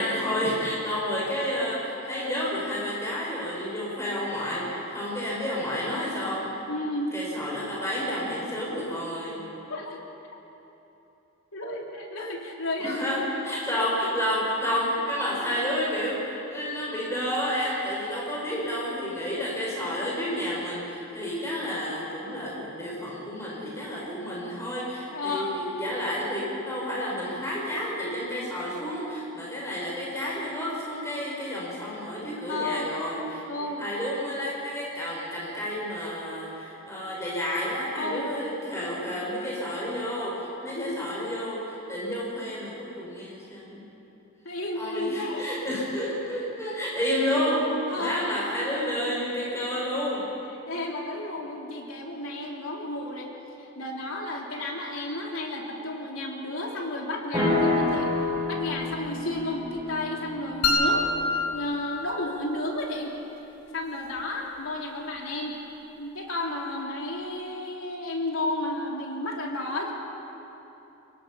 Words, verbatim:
thôi, xong rồi cái thấy nhớ được hai ba trái rồi đi vô khoe ông ngoại, xong cái em biết ông ngoại nói sao? Ừ. Cây sồi nó tao bán cho mẹ sớm được con ơi. Rồi, rồi, rồi. Xong, xong, xong, cái mặt hai đứa kiểu nó bị đơ em, tại vì đâu có biết đâu, thì nghĩ là cây sồi ở trước nhà mình, thì chắc là cũng là địa phận của mình, thì chắc là của mình thôi. Thì giả lại thì cũng đâu phải là mình hái trái từ trên cây sồi xuống, mà cái này là cái trái nó rớt xuống cái cái dòng sông ở dưới cửa nhà rồi. Hai đứa mới lấy mấy cái cành cành cây mà uh, dài dài á, hai đứa khều khều mấy cây sồi nó vô, mấy trái sồi nó vô, định vô khoe mà cũng đừng nghe xem. Im luôn, má mà hai đứa lên cái cơ luôn. Thế em còn cái luôn, chị kể hôm nay em có một vụ này. Đợt đó là cái đám bạn em á, nay là tập trung vào nhà một đứa, xong rồi bắt gà, bắt gà xong rồi xuyên vô một cái tay, xong rồi nướng, đốt lửa nướng á chị. Xong đợt đó vô nhà con bạn em, cái con mà hồi nãy em vô mà mình bắt là đói.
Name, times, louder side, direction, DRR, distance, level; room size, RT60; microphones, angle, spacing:
voice 1, 0.0-6.5 7.1-9.4 12.8-43.8 44.8-47.6 48.0-50.3, equal, 15° left, -5 dB, 6.3 m, -30 dB
voice 2, 6.7-7.2 9.7-10.0 11.5-13.1 13.7-13.8 18.1-18.3 25.1-25.6 29.4-29.5 32.5-32.9 33.5-33.9 38.0-38.3 40.7-41.1 44.4-45.5 47.3-47.4 47.9-48.2 50.7-53.3 53.6-58.1 58.4-61.1 61.5-63.1 63.7-65.6 66.0-69.9, left 1 dB, 65° left, -1 dB, 3.3 m, -32 dB
sound 1, 57.3-61.4, left 2 dB, 15° right, 7.1 m, -28 dB
sound 2, 60.6-62.6, left 2 dB, 85° left, 1.6 m, -26 dB
26.0 x 22.5 x 5.7 m, 3.0 s
head